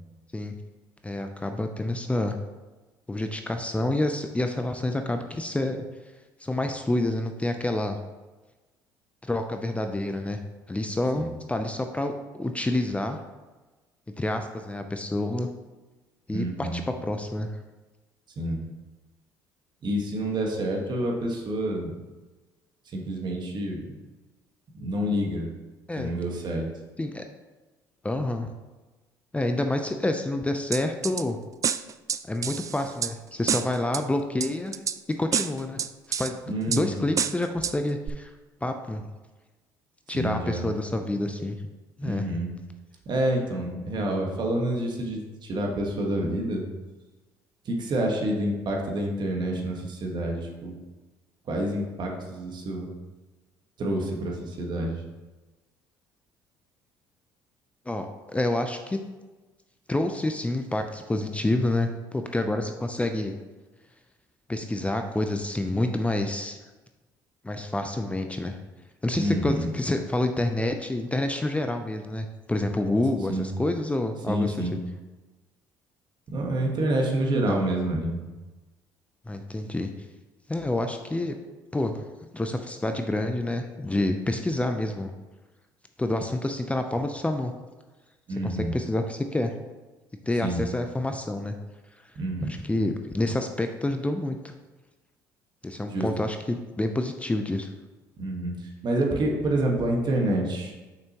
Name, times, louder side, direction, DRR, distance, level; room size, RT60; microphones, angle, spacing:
voice 1, 1.0-2.3 3.1-5.9 6.4-8.0 9.2-10.4 10.7-13.2 14.2-15.5 16.3-17.5 25.9-26.1 27.0-27.2 28.0-28.5 29.3-31.4 32.2-34.8 35.1-35.8 36.1-36.4 36.7-38.3 38.6-39.1 40.1-41.6 42.0-42.3 57.9-59.0 59.9-63.4 64.5-66.6 67.4-68.6 69.0-74.7 77.5-77.6 79.3-79.9 80.5-81.4 81.7-82.1 82.3-85.1 86.0-87.5 88.4-89.6 90.3-91.5 92.4-94.5 95.6-97.7, left 1 dB, 15° left, 6 dB, 0.6 m, -28 dB
voice 2, 16.3-16.8 18.4-18.6 19.8-21.9 22.9-23.8 24.7-25.5 26.0-26.7 36.5-37.0 40.1-40.7 42.0-42.5 43.0-46.6 47.6-50.7 51.5-52.9 53.8-55.0 69.1-69.7 73.3-73.5 74.3-74.7 76.3-78.3 88.3-88.7 90.4-90.6 92.1-92.6 95.9-96.1 98.2-98.5 98.8-100.7, right 1 dB, 50° right, 0 dB, 1.5 m, -28 dB
sound 1, 30.7-31.2 31.6-33.1 33.5-34.0 34.4-35.0 35.3-36.3 36.7-36.8 37.2-37.7 38.1-38.2, right 7 dB, 35° right, 0.3 m, -28 dB
6.5 x 5.6 x 3.0 m, 1.2 s
hypercardioid pair, 60°, 10 cm